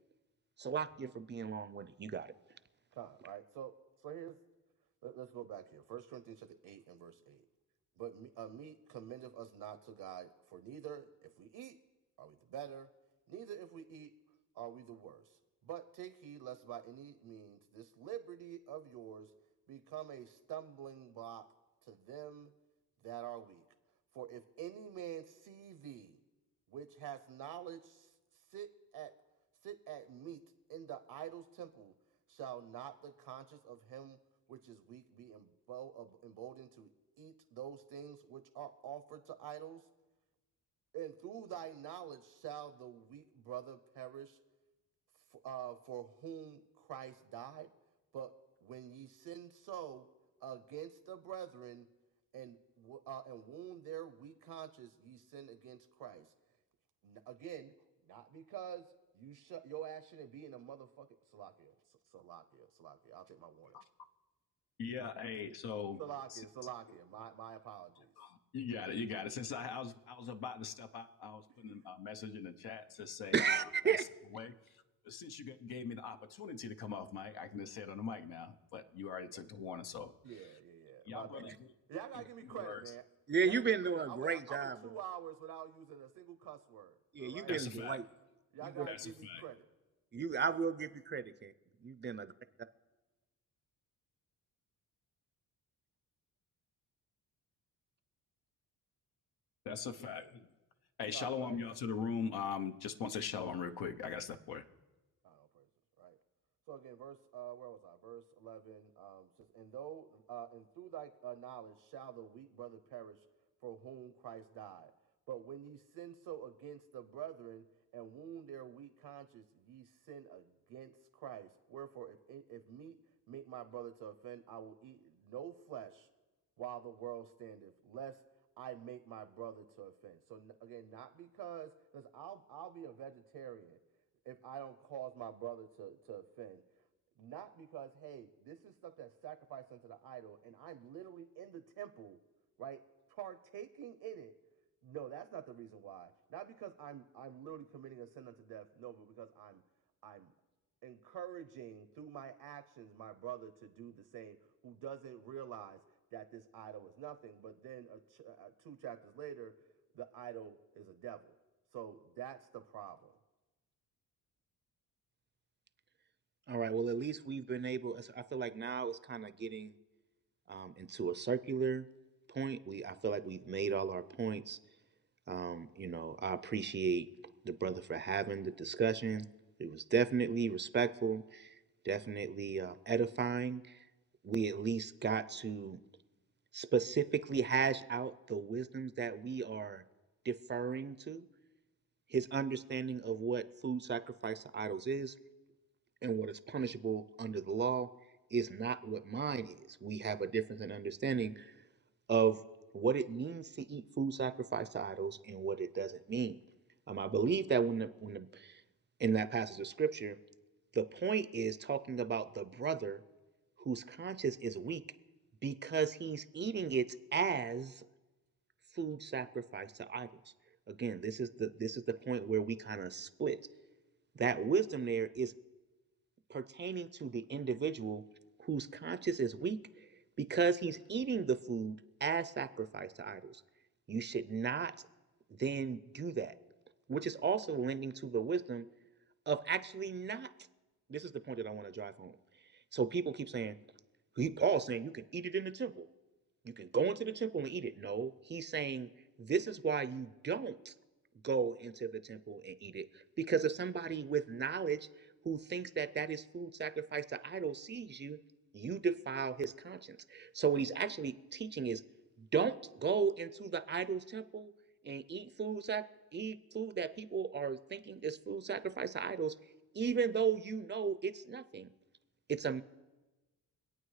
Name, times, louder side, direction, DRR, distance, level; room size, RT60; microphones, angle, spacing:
voice 1, 0.6-2.3 73.3-74.1 83.3-84.8 87.1-88.0 88.8-88.9 90.1-91.5 91.8-92.3 166.5-169.7 170.5-171.9 172.3-174.6 175.3-177.1 177.4-179.3 179.6-181.5 181.8-183.8 184.2-185.8 186.5-189.8 190.2-191.3 192.1-195.1 196.0-197.9 198.3-201.5 202.1-202.4 202.7-206.4 206.9-208.6 209.0-210.2 210.7-213.0 213.6-214.8 215.4-217.9 218.7-220.1 220.7-223.4 224.2-225.3 226.3-228.0 228.4-229.8 230.2-233.4 233.9-234.7 235.4-236.3 236.9-238.6 239.3-240.3 240.9-242.1 242.7-243.6 244.2-245.9 246.4-248.9 249.2-250.7 251.2-254.9 255.2-258.2 258.5-261.8 262.2-264.5 264.8-265.8 266.1-269.3 269.7-271.7 272.3-272.6, right 6 dB, 30° right, 14 dB, 0.5 m, -35 dB
voice 2, 2.9-3.8 4.0-4.4 5.0-7.5 8.0-11.8 12.2-12.9 13.3-14.1 14.5-19.3 19.7-21.5 21.8-22.5 23.0-23.6 24.1-26.2 26.7-29.1 29.6-30.4 30.7-31.9 32.3-34.2 34.5-36.9 37.2-39.9 40.9-44.4 45.1-47.7 48.1-48.3 48.6-50.1 50.4-51.9 52.3-56.3 57.0-57.7 58.0-63.8 66.0-68.1 80.2-81.5 81.9-83.0 83.4-87.8 88.5-89.7 101.1-101.6 105.2-105.7 106.0-106.2 106.7-113.2 113.6-114.9 115.3-117.6 117.9-123.0 123.3-126.1 126.6-128.2 128.6-133.8 134.3-136.6 137.2-142.2 142.6-142.8 143.1-144.3 144.8-149.6 150.0-150.3 150.8-154.4 154.6-155.8 156.1-159.5 159.9-161.3 161.7-163.2, right 11 dB, 75° right, 9 dB, 0.7 m, -48 dB
voice 3, 64.8-66.0 66.3-66.4 68.2-74.5 75.0-80.5 81.0-81.7 82.5-82.8 87.5-88.0 88.9-89.4 99.7-100.4 101.0-104.6, left 6 dB, 75° left, 8 dB, 0.8 m, -42 dB
25.0 x 8.8 x 3.2 m, 1.1 s
cardioid pair, 85°, 38 cm